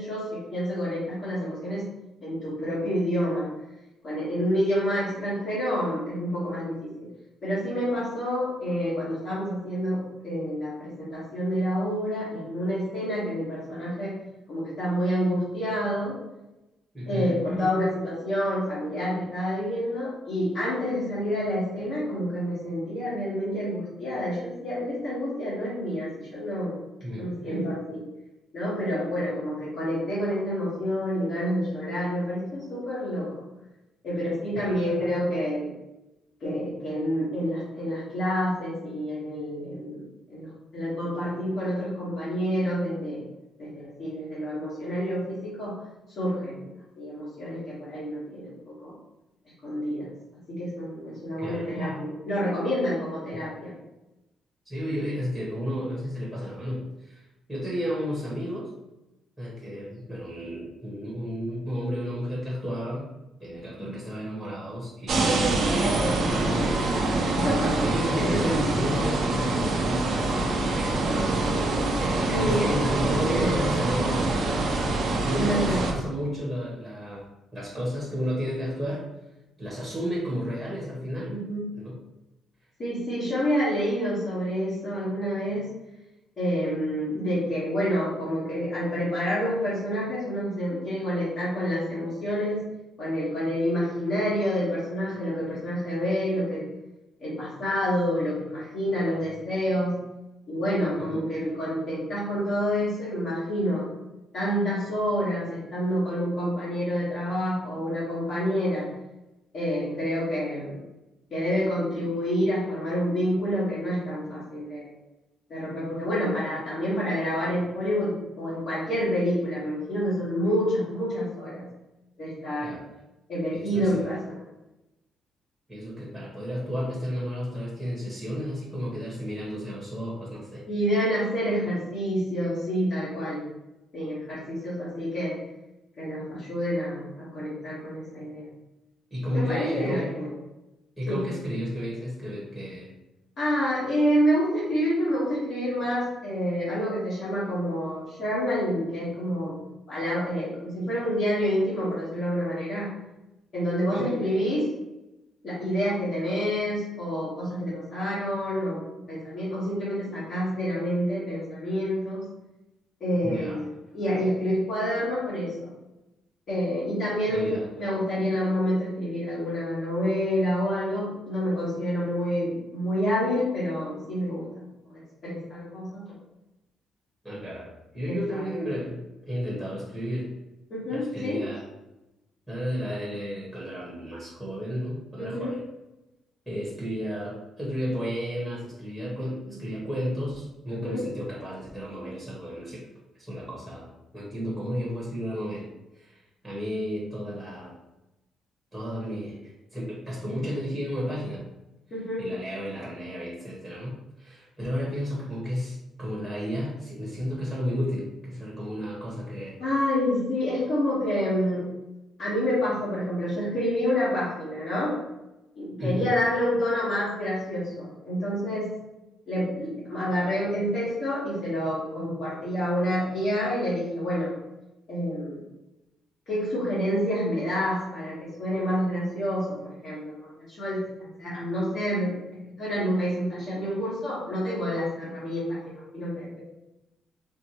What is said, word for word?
Yo sí pienso que conectas con las emociones en tu propio idioma. Con e en un idioma extranjero, mm, es un poco más difícil. Pero sí me pasó, eh, cuando estábamos haciendo, eh, la presentación de la obra, en una escena que mi personaje como que estaba muy angustiado, eh, Ujú. por toda una situación familiar que estaba viviendo, y antes de salir a la escena como que me sentía realmente angustiada. Yo decía: "Pero esta angustia no es mía, si yo no no me siento Ujú. así", ¿no? Pero bueno, como que conecté con esa emoción y ganas de llorar, me pareció súper loco. Eh, pero sí, también creo que que que en en las en las clases y en el en en los en el compartir con otros compañeros desde desde sí, desde lo emocional y lo físico, surgen así emociones que por ahí uno tiene un poco escondidas. Así que es un es una buena Claro. terapia. Lo recomiendan como terapia. Sí, oye oye, es que uno a veces se le pasa la mano. Yo tenía unos amigos, eh, que, bueno, un un un un hombre y una mujer que actuaban, tenían que actuar que estaban enamorados y ellos ellos eran muy profesionales en eso. Eh, Qué bien. ellos eran muy profesionales en eso. Y uno cuando pasa mucho la la las cosas que uno tiene que actuar, las asume como reales al final, Ujú. ¿no? Sí, sí, yo había leído sobre eso alguna vez, em, de que, bueno, como que al preparar los personajes uno se tiene que conectar con las emociones, con el con el imaginario del personaje, lo que el personaje ve, lo que el pasado, lo que imagina, los deseos. Y bueno, como Ujú. que conectás con todo eso y me imagino tantas horas estando con un compañero de trabajo o una compañera, eh, creo que que debe contribuir a formar un vínculo que no es tan fácil de de romper, porque bueno, para también para grabar en Hollywood o en cualquier película, me imagino que son muchas, muchas horas de estar, Claro. eh, Eso metido en es un personaje. Pienso que para poder actuar que están enamorados tal vez tienen sesiones así como quedarse mirándose a los ojos, no sé. Y deben hacer ejercicios, sí, tal cual. Sí, ejercicios así que que los ayuden a a conectar con esa idea. ¿Y Me como que y parece como genial. y cómo Sí. que escribes que me dices que que Ah, eh, me gusta escribir, pero me gusta escribir más, eh, algo que se llama como journaling, que es como palab eh, como si fuera un diario íntimo, por decirlo de alguna manera, en donde vos okey, escribís la ideas que tenés, o cosas que te pasaron, o pensamien o simplemente sacás de la mente pensamientos, ya, em, y a y escribís cuadernos con eso. Eh, y también oiga, me gustaría en algún momento escribir alguna novela o algo. No me considero muy muy hábil, pero sí me gusta como expresar cosas o ah, caray. Yo yo pensar también algo. siempre he intentado escribir, pero Ujú, es que la ¿sí? vida la verdad era era cuando era más joven, ¿no? Cuando era Ujú, joven, eh, escribía escribía poemas, escribía cuen escribía cuentos, nunca me he ujú. sentido capaz de escribir una novela, es algo demasiado es una cosa no entiendo cómo yo puedo escribir una novela. A mí toda la toda mi siempre gasto mucha energía en una página, y Ujú. la leo, y la releo, y etcétera, ¿no? Pero ahora pienso como que es como la I A, sí, me siento que es algo inútil, que es algo como una cosa que Ay, sí, es como que, mm, a mí me pasa, por ejemplo, yo escribí una página, ¿no? Y quería ujú, darle un tono más gracioso. Entonces, le le agarré el texto y se lo compartí a una I A y le dije: "Bueno, em, ¿qué sugerencias me das para que suene más gracioso?", por ejemplo, porque yo al al ser al no ser escritora, nunca hice un taller ni un curso, no tengo las herramientas, me imagino que debe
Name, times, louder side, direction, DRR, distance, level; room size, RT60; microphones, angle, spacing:
voice 1, 0.0-1.9 2.2-3.5 4.0-7.1 7.4-14.2 14.5-16.1 17.0-26.8 27.1-28.0 28.5-33.4 34.0-35.7 36.4-40.0 40.3-43.2 43.6-45.8 46.1-46.7 46.9-48.9 49.6-50.1 50.5-53.7 63.8-63.9 67.2-67.8 68.1-68.4 72.2-73.6 75.3-75.8 81.3-81.7 82.8-85.7 86.4-92.7 93.0-96.6 97.2-100.0 100.5-103.9 104.3-108.9 109.5-110.8 111.3-114.9 115.5-121.7 122.2-122.8 123.3-124.4 130.6-133.5 133.9-135.4 136.0-138.5 139.3-140.3 141.1-141.2 143.4-149.5 149.9-152.9 153.5-154.7 155.4-158.8 159.1-162.3 163.0-163.7 163.9-165.7 166.5-174.4 174.9-176.1 178.0-178.4 180.7-181.4 185.2-185.5 189.5-189.6 190.7-191.0 201.9-202.3 209.6-211.7 212.2-215.0 215.5-218.7 219.3-224.3 224.9-225.4 226.3-232.1 232.6-236.4, equal, 45° left, -10 dB, 1.5 m, -28 dB
voice 2, 16.9-17.3 27.0-27.3 34.5-34.7 51.4-51.7 54.7-57.2 57.5-58.7 59.4-63.1 63.4-65.4 65.8-66.9 67.8-74.4 74.8-79.1 79.6-81.4 81.8-82.0 100.9-101.2 122.6-122.8 123.5-124.1 125.7-130.6 139.1-140.1 141.0-142.9 153.9-154.2 163.2-163.6 167.3-167.6 177.2-180.3 180.9-181.6 182.5-185.6 186.5-192.9 193.2-195.7 195.9-197.7 198.7-201.4 202.2-209.6 215.8-216.1, equal, ahead, -6 dB, 1.1 m, -32 dB
sound 1, 65.1-75.9, right 2 dB, 50° right, 0.6 m, -25 dB
4.4 x 2.1 x 4.3 m, 0.97 s
cardioid pair, 160°, 0 cm